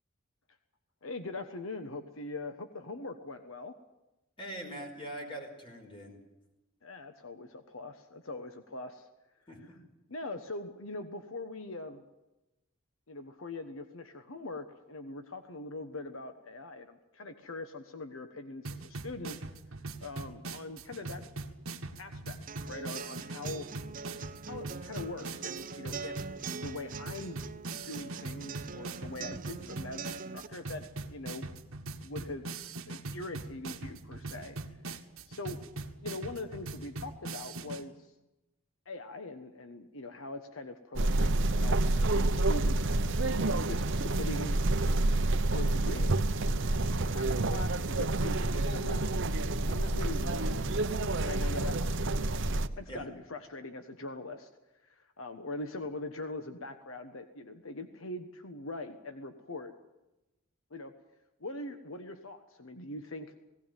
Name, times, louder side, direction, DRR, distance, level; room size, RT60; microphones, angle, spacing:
voice 1, 1.0-3.7 6.8-9.1 9.6-9.8 10.1-12.0 13.1-19.4 20.0-21.2 22.0-22.4 22.7-23.7 24.5-26.2 26.6-27.4 27.9-30.8 31.1-31.5 32.0-32.5 32.9-34.6 35.3-35.6 36.0-38.1 38.8-43.0 43.7-44.6 45.5-46.1 47.1-48.4 48.6-49.0 49.7-52.0 52.7-54.5 54.8-59.7 60.7-60.9 61.4-63.4, left 2 dB, 70° left, 8 dB, 1.3 m, -42 dB
voice 2, 4.4-6.2 9.5-9.6 52.9-53.1, right 1 dB, 25° left, 3 dB, 5.2 m, -42 dB
sound 1, 18.6-37.8, right 3 dB, 80° right, 1.6 m, -42 dB
sound 2, 22.5-30.5, right 5 dB, 40° right, 0.7 m, -43 dB
sound 3, 41.0-52.7, right 2 dB, 60° right, 1.0 m, -28 dB
18.5 x 17.5 x 9.2 m, 0.99 s
head